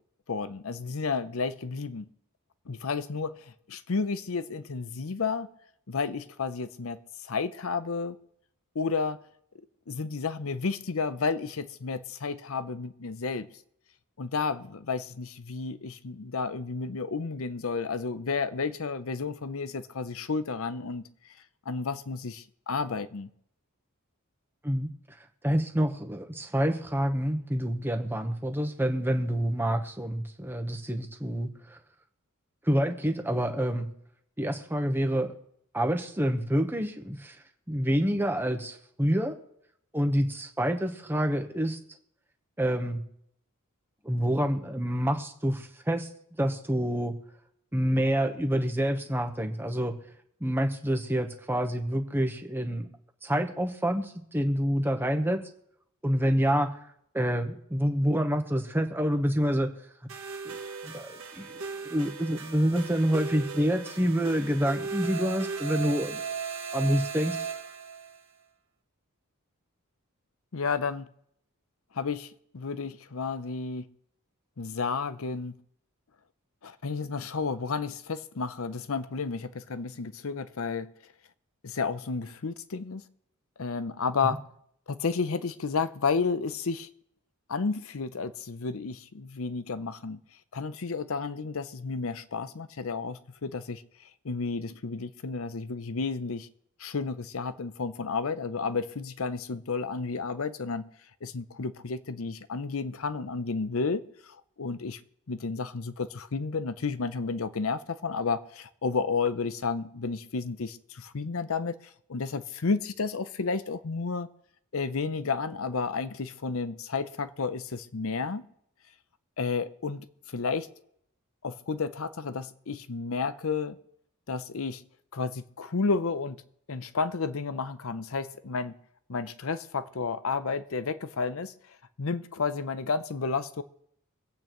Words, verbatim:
worden. Also, die sind ja gleich geblieben. Die Frage ist nur, spüre ich sie jetzt intensiver, weil ich quasi jetzt mehr Zeit habe oder sind die Sachen mir wichtiger, weil ich jetzt mehr Zeit habe mit mir selbst? Und da w weiß ich nicht, wie ich m da irgendwie mit mir umgehen soll. Also, wer welcher Version von mir ist jetzt quasi schuld daran und an was muss ich arbeiten? Mhm. Da hätte ich noch, äh, zwei Fragen, die du gerne beantwortest, wenn wenn du magst und, äh, das dir nicht zu zu weit geht. Aber, ähm, die erste Frage wäre: Arbeitest du denn wirklich f weniger als früher? Und die zweite Frage ist, ähm, woran, ähm, machst du fest, dass du mehr über dich selbst nachdenkst? Also, meinst du das jetzt quasi wirklich in Zeitaufwand, den du da reinsetzt? Und wenn ja, äh, wo woran machst du das fest? Also, beziehungsweise sind das denn häufig negative Gedanken, die du hast, wenn du an nichts denkst? Ja, dann habe ich würde ich quasi sagen, wenn ich jetzt mal schaue, woran ich's festmache, das ist mein Problem. Ich habe jetzt grad 'n bisschen gezögert, weil es ja auch so 'n Gefühlsding ist. Ähm, Mhm. aber tatsächlich hätte ich gesagt, weil es sich anfühlt, als würde ich weniger machen. Kann natürlich auch daran liegen, dass es mir mehr Spaß macht. Ich hatte ja auch ausgeführt, dass ich irgendwie das Privileg finde, dass ich wirklich wesentlich schöneres Jahr hatte in Form von Arbeit. Also, Arbeit fühlt sich gar nicht so doll an wie Arbeit, sondern es sind coole Projekte, die ich angehen kann und angehen will und ich mit den Sachen super zufrieden bin. Natürlich, manchmal bin ich auch genervt davon, aber overall würde ich sagen, bin ich wesentlich zufriedener damit und deshalb fühlt sich das auch vielleicht auch nur, äh, weniger an, aber eigentlich von dem Zeitfaktor ist es mehr. Äh, und vielleicht aufgrund der Tatsache, dass ich merke, dass ich quasi coolere und entspanntere Dinge machen kann. Das heißt, mein mein Stressfaktor Arbeit, der weggefallen ist, nimmt quasi meine ganze Belastung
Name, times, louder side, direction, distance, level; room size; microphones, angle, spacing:
voice 1, 0.3-2.1 2.7-5.5 5.9-8.2 8.7-9.2 9.9-13.5 14.2-21.0 21.7-23.3 70.5-71.1 71.9-73.9 74.6-75.5 76.6-80.9 81.6-83.0 83.6-84.4 84.9-86.9 87.5-90.2 90.5-93.8 94.2-96.5 96.8-100.9 101.2-105.0 105.3-111.7 112.1-114.3 114.7-118.5 119.4-120.7 121.4-123.8 124.3-124.8 125.1-126.4 126.7-128.7 129.1-133.6, left 4 dB, 65° left, 0.7 m, -31 dB
voice 2, 25.4-31.8 32.6-33.9 34.4-35.3 35.7-37.4 37.7-39.3 39.9-41.8 42.6-43.0 44.0-46.1 46.4-47.1 47.7-49.9 50.4-52.9 53.2-55.4 56.0-56.7 57.1-59.7 60.8-61.6 61.9-66.2 66.7-67.5 84.2-84.4, equal, 10° right, 1.0 m, -27 dB
sound 1, 60.1-68.2, right 5 dB, 60° right, 1.7 m, -37 dB
25.0 x 8.5 x 3.1 m
head